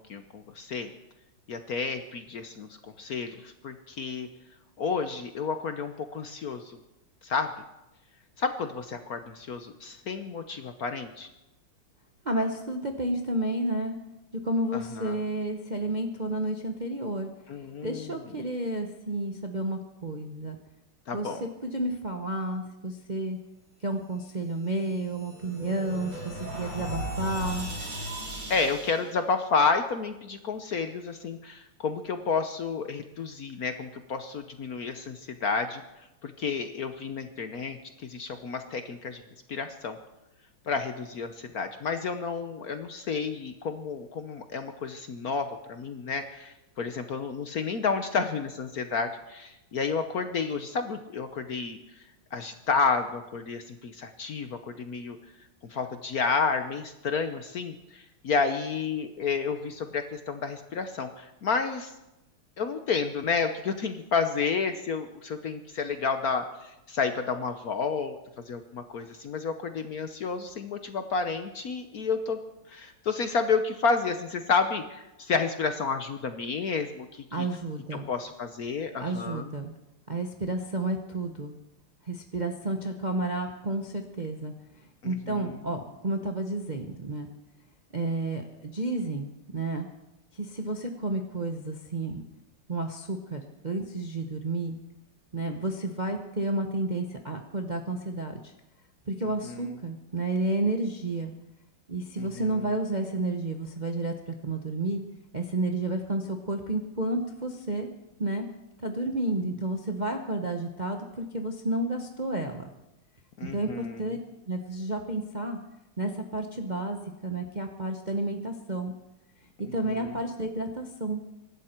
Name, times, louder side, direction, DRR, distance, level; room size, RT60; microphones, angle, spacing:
voice 1, 0.1-0.9 1.5-2.7 3.0-4.3 4.8-6.8 7.2-7.5 8.4-11.3 14.7-15.2 17.5-18.5 21.1-21.4 28.5-35.8 36.2-39.2 39.5-40.0 40.7-51.8 52.3-55.2 55.7-61.9 62.6-68.2 68.5-72.4 72.7-77.5 77.9-79.5 85.0-85.6 99.4-99.8 102.2-102.7 113.4-114.2 119.6-120.2, left 5 dB, 55° left, 8 dB, 1.1 m, -31 dB
voice 2, 12.2-13.9 14.4-17.3 17.8-20.6 21.1-23.4 23.8-27.7 77.3-78.1 79.0-79.7 80.1-81.5 82.0-87.3 87.9-89.3 89.5-89.9 90.3-92.2 92.7-94.8 95.3-98.5 99.1-101.3 101.9-104.1 104.4-105.0 105.3-107.9 108.2-108.5 108.8-112.6 113.4-114.2 114.5-115.6 116.0-118.9 119.7-121.2, right 2 dB, 35° right, 4 dB, 0.7 m, -31 dB
sound 1, 24.6-29.1, right 1 dB, 80° right, 5.9 m, -37 dB
24.5 x 12.0 x 4.5 m, 0.96 s
omnidirectional pair, 2.3 m